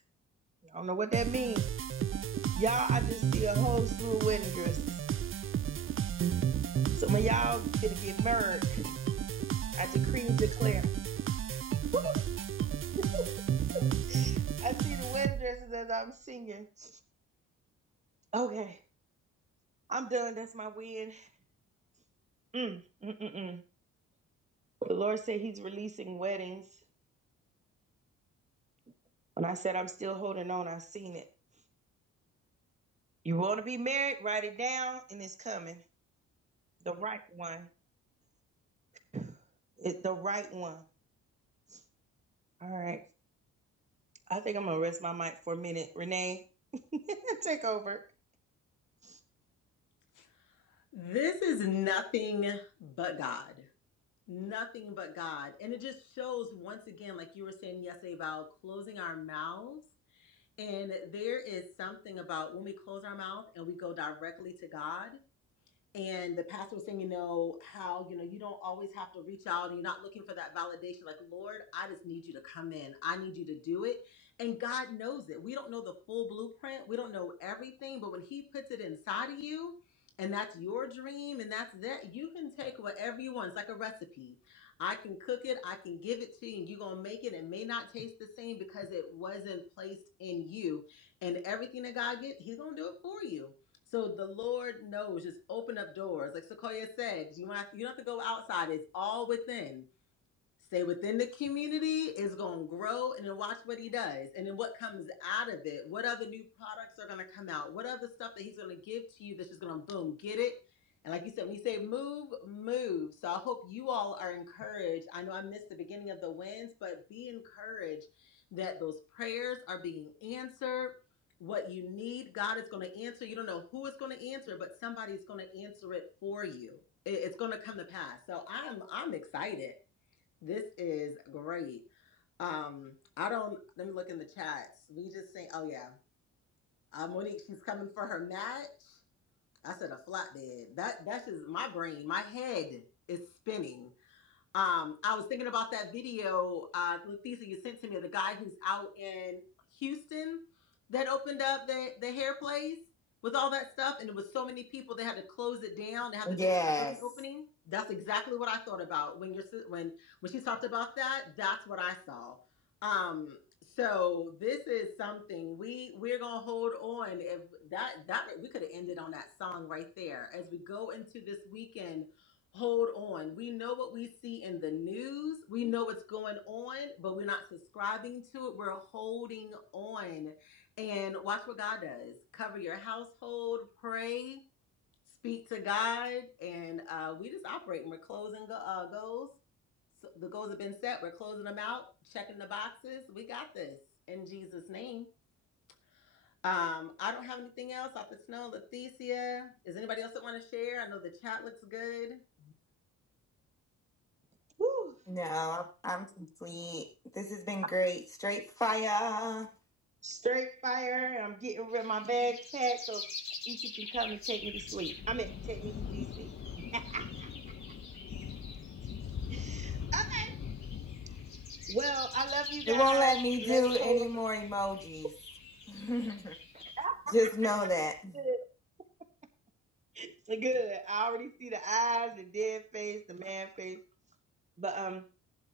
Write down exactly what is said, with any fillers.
I don't know what that means. Y'all, I just see a whole slew of wedding dresses. Some of y'all gonna get married. I decree and declare. I see the wedding dresses as I'm singing. Okay. I'm done. That's my win. Mm, mm, mm, mm. The Lord said he's releasing weddings. When I said I'm still holding on, I seen it. You want to be married? Write it down, and it's coming. The right one. It's the right one. All right. I think I'm going to rest my mic for a minute. Renee, take over. This is nothing but God. Nothing but God. And it just shows once again, like you were saying yesterday, about closing our mouths. And there is something about when we close our mouth and we go directly to God. And the pastor was saying, you know, how, you know, you don't always have to reach out and you're not looking for that validation. Like, Lord, I just need you to come in. I need you to do it. And God knows it. We don't know the full blueprint. We don't know everything. But when he puts it inside of you, and that's your dream, and that's that, you can take whatever you want. It's like a recipe. I can cook it, I can give it to you, and you're going to make it. It may not taste the same because it wasn't placed in you. And everything that God gives, he's going to do it for you. So the Lord knows, just open up doors. Like Sequoia said, you don't have, you don't have to go outside. It's all within. Stay within the community. It's going to grow, and then watch what he does. And then what comes out of it. What other new products are going to come out? What other stuff that he's going to give to you that's just going to, boom, get it. And like you said, when you say move, move. So I hope you all are encouraged. I know I missed the beginning of the wins, but be encouraged that those prayers are being answered. What you need, God is going to answer. You don't know who is going to answer, but somebody's going to answer it for you. It's going to come to pass. So I'm I'm excited. This is great. Um, I don't, let me look in the chats. We just saying, oh yeah. Um, Monique, she's coming for her match. I said a flatbed. That, that's just my brain. My head is spinning. Um, I was thinking about that video, uh, Leticia, you sent to me, the guy who's out in Houston that opened up the, the hair place with all that stuff. And it was so many people, they had to close it down. They had to yes. do the opening. That's exactly what I thought about when you're when when she talked about that. That's what I saw. Um, so this is something we we're gonna hold on. If that that we could have ended on that song right there. As we go into this weekend, hold on. We know what we see in the news. We know what's going on, but we're not subscribing to it. We're holding on, and watch what God does. Cover your household. Pray. Speak to God, and uh, we just operate. And we're closing go- uh, goals. So the goals have been set. We're closing them out, checking the boxes. We got this in Jesus' name. Um, I don't have anything else off the snow. Leticia, is anybody else that want to share? I know the chat looks good. Woo. No, I'm complete. This has been great. Straight fire. Straight fire. I'm getting rid of my bag packed so you can come and take me to sleep. I mean, take me to sleep. Okay. Well, I love you guys. It won't let me do any more emojis. Just know that. So good. I already see the eyes, the dead face, the man face. But um,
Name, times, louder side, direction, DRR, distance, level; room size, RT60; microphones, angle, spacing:
voice 1, 0.6-1.7 2.5-5.0 7.0-9.0 9.7-10.9 11.9-12.1 13.0-13.3 13.7-16.9 18.3-18.8 19.9-21.3 22.5-23.6 24.8-26.6 29.4-31.2 33.2-35.8 36.8-37.7 39.1-39.4 39.8-40.8 42.6-43.0 44.3-46.4 46.7-48.0 49.0-49.2 204.6-204.9 210.0-213.1 213.5-216.3 216.7-217.3 219.3-220.4 221.7-224.1 226.5-227.0 228.1-228.4 229.9-233.8 234.6-235.0, right 3 dB, 25° right, 8 dB, 1.4 m, -34 dB
sound 1, 1.1-15.7, right 9 dB, 45° right, 0.6 m, -32 dB
voice 2, 50.9-53.7 54.3-59.8 60.6-65.2 65.9-79.7 80.2-93.5 93.9-99.8 100.7-110.5 111.0-118.1 118.5-120.9 121.4-126.8 127.1-129.7 130.4-131.8 132.4-136.0 136.9-139.0 139.6-142.8 143.1-143.2 143.5-144.2 144.5-149.4 149.7-150.4 150.9-152.8 153.2-156.5 156.8-162.4 162.8-163.4 163.8-172.0 172.5-184.4 185.2-189.3 190.2-193.8 194.1-195.1 196.4-202.5, left 8 dB, 85° left, 6 dB, 1.9 m, -37 dB
voice 3, 156.3-156.9 205.1-206.1 206.4-206.9 207.1-209.5 222.7-225.1 225.7-226.3 227.1-228.1, left 1 dB, 10° left, 5 dB, 2.4 m, -31 dB
sound 2, 211.7-226.8, left 4 dB, 65° left, 5.5 m, -45 dB
Thunder, 214.0-226.8 227.7-227.8, left 7 dB, 45° left, 1.0 m, -43 dB
15.0 x 11.0 x 2.9 m, 0.31 s
cardioid pair, 90°, 30 cm